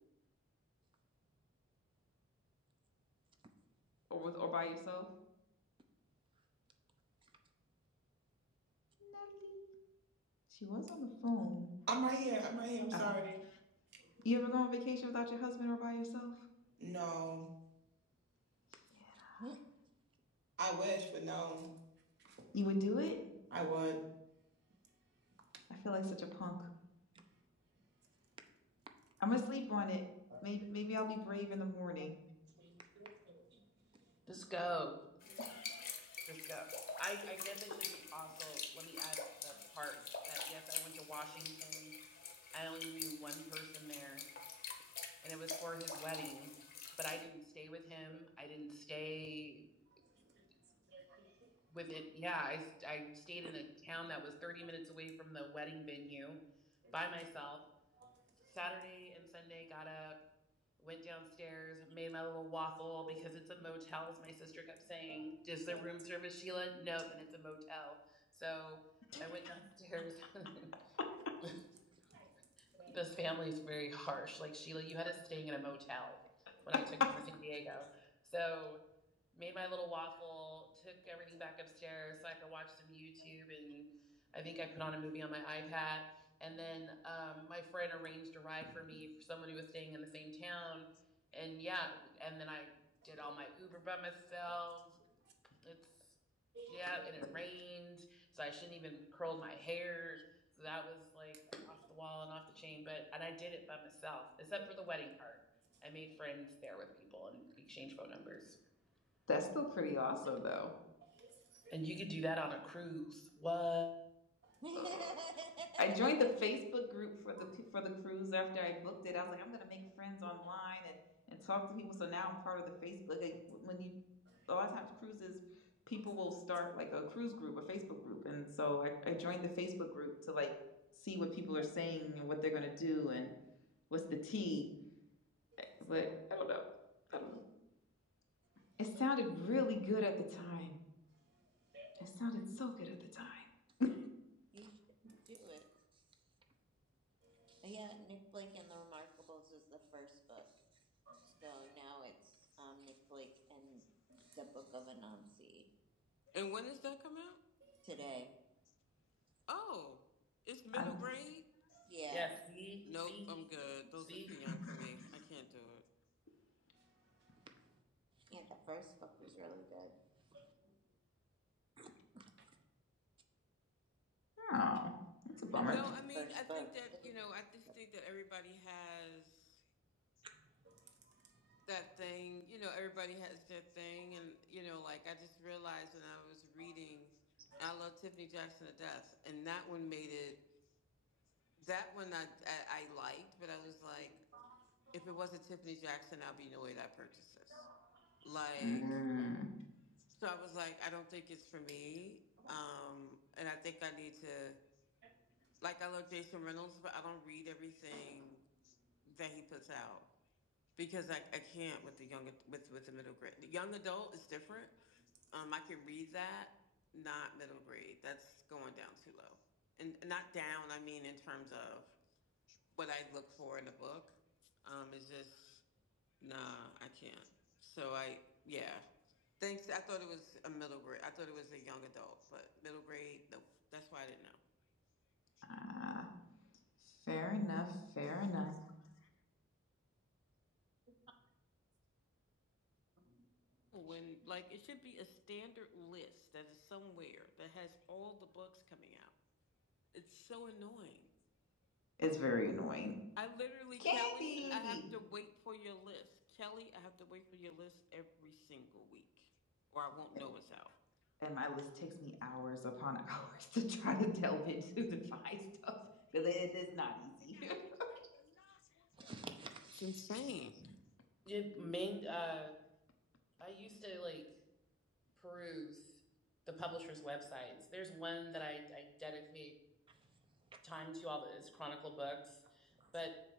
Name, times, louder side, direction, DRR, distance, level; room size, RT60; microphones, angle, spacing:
voice 1, 4.1-5.1 9.0-9.7 10.5-11.7 12.9-13.0 14.2-16.3 19.2-19.5 22.5-23.2 25.8-26.7 29.2-30.0 30.4-32.1 35.4-36.1 69.1-69.5 71.0-71.1 77.0-77.1 109.3-110.7 114.7-114.9 115.8-121.0 121.3-123.9 124.5-125.4 125.9-130.5 131.0-133.3 133.9-134.7 135.6-136.6 137.1-137.4 138.8-140.8 142.0-143.5 143.8-144.0 160.8-160.9 164.3-165.1 174.4-174.9 175.2-175.8 198.6-199.5 235.5-236.1 237.1-238.5 252.0-252.9 253.8-254.8 261.2-265.4 265.6-265.7 266.1-267.6, left 3 dB, 85° left, 5 dB, 0.9 m, -40 dB
voice 2, 11.9-13.4 13.9-14.3 16.8-17.5 20.6-21.7 22.2-22.5 23.5-24.0 27.2-27.3 30.3-30.7 32.6-33.1 35.3-35.5 38.3-38.4 40.3-40.5 48.1-48.2 50.1-50.4 50.9-51.5 56.8-56.9 58.0-58.6 59.2-59.6 63.0-63.2 65.1-65.2 65.7-65.8 72.1-72.3 72.7-73.3 75.6-75.7 76.6-76.7 81.0-81.4 83.2-83.3 86.4-86.6 93.2-93.3 96.5-97.1 106.4-106.5 111.1-111.8 114.4-114.6 117.4-117.5 119.1-119.3 120.4-120.5 124.3-124.5 138.9-139.1 141.7-142.1 142.4-142.5 145.0-145.1 145.6-145.7 147.2-147.7 151.1-151.5 154.1-154.4 157.7-157.8 161.7-161.9 167.2-167.3 170.3-170.5 175.3-175.4 181.5-181.6 186.6-186.8 187.5-187.6 194.3-195.2 197.5-198.2 202.4-202.5 205.0-205.1 207.9-208.3, right 2 dB, 55° right, 3 dB, 1.1 m, -45 dB
voice 3, 19.1-19.6 53.4-53.5 69.1-69.3 114.6-116.3 144.5-144.8 145.3-145.6 147.5-150.5 151.1-153.8 154.2-155.7 157.8-158.3 161.9-162.4 167.5-167.6 168.2-169.9 170.2-170.5 171.8-171.9 172.1-172.6 175.5-175.8 176.1-176.7 177.0-177.1 180.2-180.5 187.4-187.6 198.2-198.3 254.4-254.5 268.9-270.0 279.9-280.6 282.7-282.9, right 3 dB, 25° right, 6 dB, 0.6 m, -52 dB
voice 4, 34.3-35.0 36.3-36.7 37.0-40.0 40.3-41.9 42.5-44.2 45.2-46.5 47.0-49.6 51.7-56.4 56.9-57.6 58.5-60.2 60.8-68.8 69.2-70.7 71.4-71.5 72.9-76.2 76.6-76.8 77.4-78.8 79.3-83.9 84.3-86.0 86.4-90.8 91.3-92.7 93.0-95.0 95.6-95.8 96.7-100.2 100.6-105.4 105.8-108.6 111.7-113.9 162.1-162.8 163.1-163.2 164.1-164.3 165.0-165.2 271.3-272.5 273.4-274.2 275.2-276.0 276.5-279.5 280.6-283.1, equal, 5° left, 3 dB, 1.0 m, -47 dB
sound 1, 35.2-47.2, left 5 dB, 45° left, 1.0 m, -48 dB
voice 5, 156.3-157.4 159.5-160.0 160.5-161.4 162.8-165.8 175.6-179.6 181.7-187.1 187.6-190.4 191.6-194.1 194.9-197.7 198.2-198.8 200.2-202.2 202.5-204.6 205.6-208.4 208.6-208.7 209.1-210.0 210.8-215.0 215.3-216.5 216.9-219.4 219.8-221.9 222.5-224.0 224.6-225.6 226.2-227.3 227.6-228.9 229.4-233.5 233.7-234.4 243.7-249.1 249.9-251.1 253.2-259.3 259.7-260.8 267.3-267.5 267.9-268.0 268.4-269.1 269.8-270.7, left 7 dB, 60° left, 13 dB, 0.4 m, -49 dB
6.8 x 4.3 x 6.4 m, 0.84 s
head